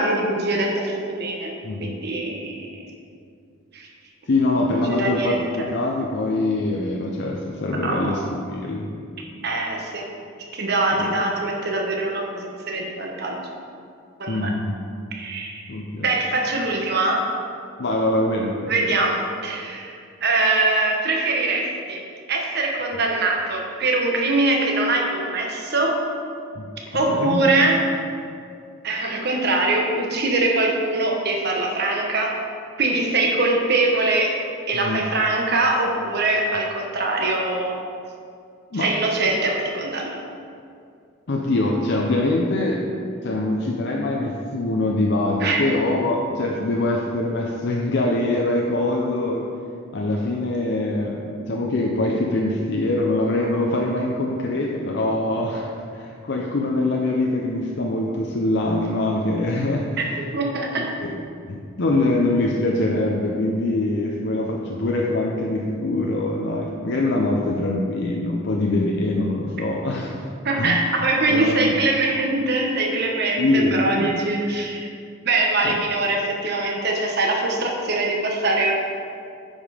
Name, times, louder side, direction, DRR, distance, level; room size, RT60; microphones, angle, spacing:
voice 1, 0.0-1.5 1.8-2.8 3.7-3.9 4.9-5.7 7.8-8.1 9.4-10.0 10.5-13.4 14.2-14.5 15.1-15.7 16.0-17.2 18.7-22.0 22.3-26.0 26.9-27.8 28.8-32.4 32.8-34.4 34.7-37.7 38.7-40.2 45.4-45.6 60.0-60.1 60.3-60.8 70.4-74.9 75.2-78.8, right 2 dB, 50° right, 0 dB, 1.2 m, -23 dB
voice 2, 1.6-2.0 4.3-8.2 8.5-8.9 11.0-11.1 14.3-14.7 15.7-16.1 17.8-18.7 26.6-27.4 34.7-35.0 38.7-38.9 41.3-42.8 43.2-49.5 49.9-60.1 60.7-61.1 61.5-70.2 70.6-70.8 71.3-71.7 73.4-74.1 75.6-75.8, left 2 dB, 55° left, -1 dB, 0.6 m, -23 dB
9.0 x 5.4 x 5.0 m, 2.4 s
head